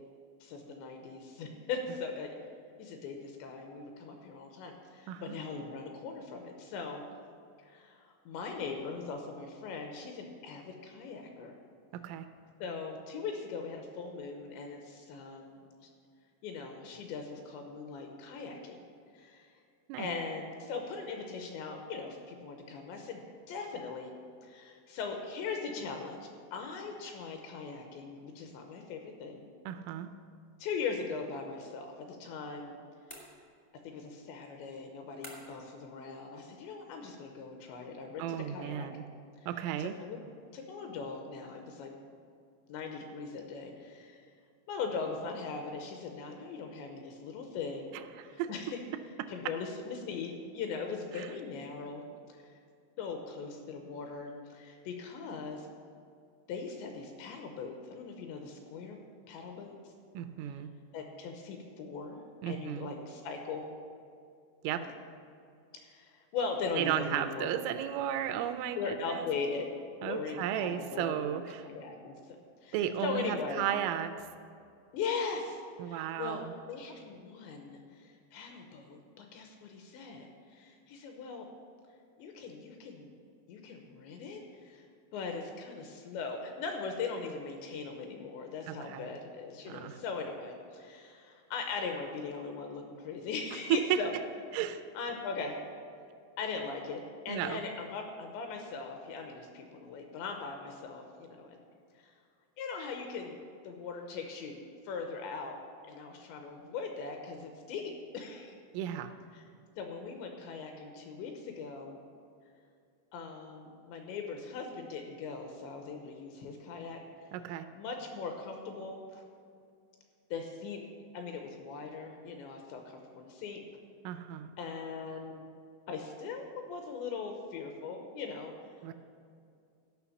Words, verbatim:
since the nineties. So, uh, used to date this guy, and we would come up here all the time, but Uh-huh. now I live around the corner from it. So, my neighbor, who's also my friend, she's an avid kayaker. Okay. So, two weeks ago, we had a full moon, and it's, um, sh you know, she does what's called moonlight kayaking. Nice. And so put an invitation out, you know, if people want to come. I said, "Definitely." So here's the challenge. I tried kayaking, which is not my favorite thing, Uh-huh. two years ago by myself. At the time, I think it was a Saturday, nobody else was around. I said, "You know what? I'm just gonna go and try it." I rented a Oh, kayak, man. took Okay. my lit took my little dog now. It was like ninety degrees that day. My little dog was not having it. She said, "Now, I know you don't have me in this little thing, can barely sit in the seat." You know, it was very narrow, so close to the water because they used to have these paddle boats. I don't know if you know the square paddle boats Mhm. that can seat four and you can, Mhm. like, cycle. Yep. Well, they don't They use don't those have anymore. those anymore? Oh my They're goodness. outdated for any Okay, paddleboarding so or kayaking, so they so only have anyway kayaks. Yes! Well, Wow. they had one paddle boat, but guess what he said? He said, "Well, you can you can you can rent it, but it's kinda slow." In other words, they don't even maintain them anymore. That's how Okay. bad it is, you know? Uh. So anyway, I I didn't wanna be the only one looking crazy. So, I okay. I didn't like it. And No. then I'm by I'm by myself. Yeah, I mean, there's people on the lake, but I'm by myself, you know, and you know how you can the water takes you further out, and I was trying to avoid that because it's deep. Yeah. So when we went kayaking two weeks ago, um, my neighbor's husband didn't go, so I was able to use his kayak. Okay. Much more comfortable. The seat, I mean, it was wider, you know, I felt comfortable in the seat. Uh-huh. And I still was a little fearful, you know. Right.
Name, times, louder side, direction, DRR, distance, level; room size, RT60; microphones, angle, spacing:
voice 1, 0.4-2.3 2.8-7.0 7.6-11.5 12.6-15.9 16.4-18.8 19.1-19.5 20.0-23.2 23.5-24.1 24.4-29.5 30.6-32.8 33.8-38.9 39.8-40.2 40.5-41.9 42.7-44.2 44.7-47.9 48.3-48.8 49.3-52.0 53.0-55.7 56.5-59.0 59.3-59.8 60.9-63.7 64.8-64.9 65.7-67.5 68.8-69.7 70.0-72.2 72.6-72.8 73.0-73.7 74.9-75.6 75.8-81.5 82.2-83.1 83.5-84.8 85.1-94.1 94.9-95.6 96.4-101.6 102.0-102.1 102.6-103.4 103.6-104.6 104.9-105.6 105.9-108.5 109.3-109.4 109.8-112.0 113.1-117.0 117.8-119.2 120.3-120.8 121.1-123.6 124.6-125.5 125.9-128.5, left 4 dB, 75° left, 3 dB, 2.7 m, -40 dB
voice 2, 5.1-5.4 11.9-12.3 19.9-20.1 29.7-30.1 38.2-39.1 39.5-39.9 47.9-48.5 49.2-49.3 51.1-51.3 60.1-60.7 62.4-62.9 64.6-64.9 66.8-69.3 70.0-71.7 72.7-74.1 75.8-76.5 88.7-89.1 89.7-90.0 93.7-94.0 94.5-94.8 97.3-97.6 108.7-109.1 117.3-117.7 124.0-124.5 128.8-128.9, right 10 dB, 85° right, 8 dB, 3.1 m, -34 dB
sound 1, 33.1-33.8 35.2-35.7, equal, 30° left, 0.5 m, -50 dB
14.0 x 5.7 x 7.1 m, 2.3 s
omnidirectional pair, 5.8 m